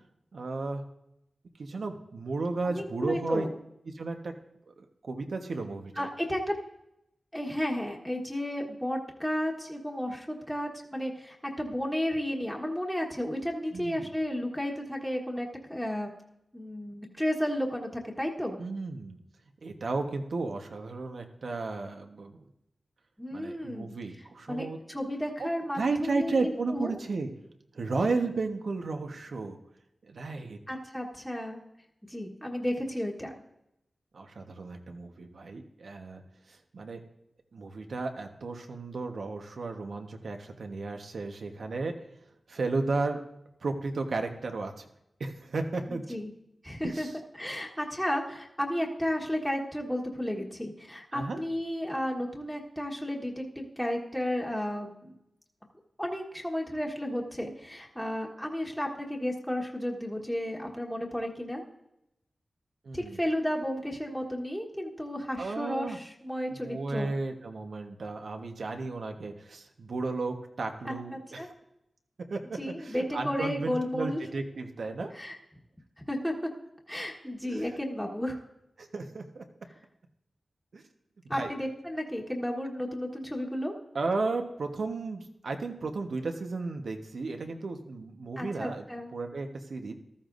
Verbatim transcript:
আ কি যেন 'বুড়ো গাছ বুড়ো অনেকগুলোই তো। হয়' কি যেন একটা আ কবিতা ছিল আ মুভিটার। এটা একটা এ হ্যাঁ, হ্যাঁ। এই যে বটগাছ এবং অশ্বত্থ গাছ মানে একটা বনের ইয়ে নিয়ে আমার মনে আছে ওইটার নিচেই হুম। আসলে লুকায়িত থাকে কোনো একটা আ উম ট্রেজার লুকানো থাকে, তাই তো? হুম, এটাও কিন্তু অসাধারণ একটা ব মানে হুম, মুভি খুব মানে সম্ভবত ছবি ও দেখার রাইট, মাধ্যমে রাইট, রাইট কিন্তু মনে পড়েছে। 'রয়েল বেঙ্গল রহস্য' রাইট। আচ্ছা, আচ্ছা। জি, আমি দেখেছি ওইটা। অসাধারণ একটা মুভি ভাই। অ্যা মানে মুভিটা এত সুন্দর রহস্য আর রোমাঞ্চকে একসাথে নিয়ে আসছে সেখানে ফেলুদার প্রকৃত ক্যারেক্টারও আছে। জি। আচ্ছা, আমি একটা আসলে ক্যারেক্টার বলতে ভুলে গেছি। আ হা। আপনি আ নতুন একটা আসলে ডিটেকটিভ ক্যারেক্টার আ অনেক সময় ধরে আসলে হচ্ছে। আ আমি আসলে আপনাকে গেস করার সুযোগ দিব যে আপনার মনে পড়ে কিনা? ঠিক হুম। ফেলুদা ব্যোমকেশের মতনই কিন্তু আ হাস্যরসময় চরিত্র। ওয়েট আ মোমেন্ট আ আমি জানি ওনাকে। বুড়ো লোক, টাকলু, আচ্ছা, আচ্ছা। জি, বেটে করে আনকনভেনশনাল গোলমোল। ডিটেকটিভ তাই না? জি, একেন বাবু। ভাই আপনি দেখছেন নাকি একেন বাবুর নতুন, নতুন ছবিগুলো? আ প্রথম আই থিংক প্রথম দুই টা সিজন দেখছি। এটা কিন্তু স মুভি আচ্ছা, না আচ্ছা। পুরাটাই একটা সিরিজ।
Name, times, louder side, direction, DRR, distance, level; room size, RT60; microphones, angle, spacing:
voice 1, 0.3-0.8 1.6-3.5 3.9-4.3 4.7-6.1 13.7-14.1 18.6-19.2 19.6-22.4 23.3-24.8 25.4-25.5 25.7-27.3 27.7-29.6 30.0-30.6 34.1-36.2 36.5-37.0 37.5-41.9 42.5-43.2 43.6-44.8 45.2-46.0 46.8-47.1 51.1-51.4 62.8-63.2 65.4-66.0 66.5-71.5 72.3-75.1 77.4-77.7 78.8-79.4 80.7-80.8 81.2-81.5 83.9-89.9, right 3 dB, 75° right, 4 dB, 1.2 m, -34 dB
voice 2, 2.6-3.5 6.0-6.5 7.3-16.1 16.5-18.6 23.2-24.0 24.5-26.9 30.7-31.6 32.1-33.3 45.9-46.3 46.6-47.1 47.3-55.1 56.0-61.6 62.9-67.1 70.8-71.5 72.6-74.2 75.1-75.3 76.1-76.3 76.9-78.4 81.3-83.7 88.4-89.1, equal, ahead, -1 dB, 1.4 m, -33 dB
14.5 x 13.5 x 2.6 m, 0.83 s
wide cardioid pair, 90°, 0 cm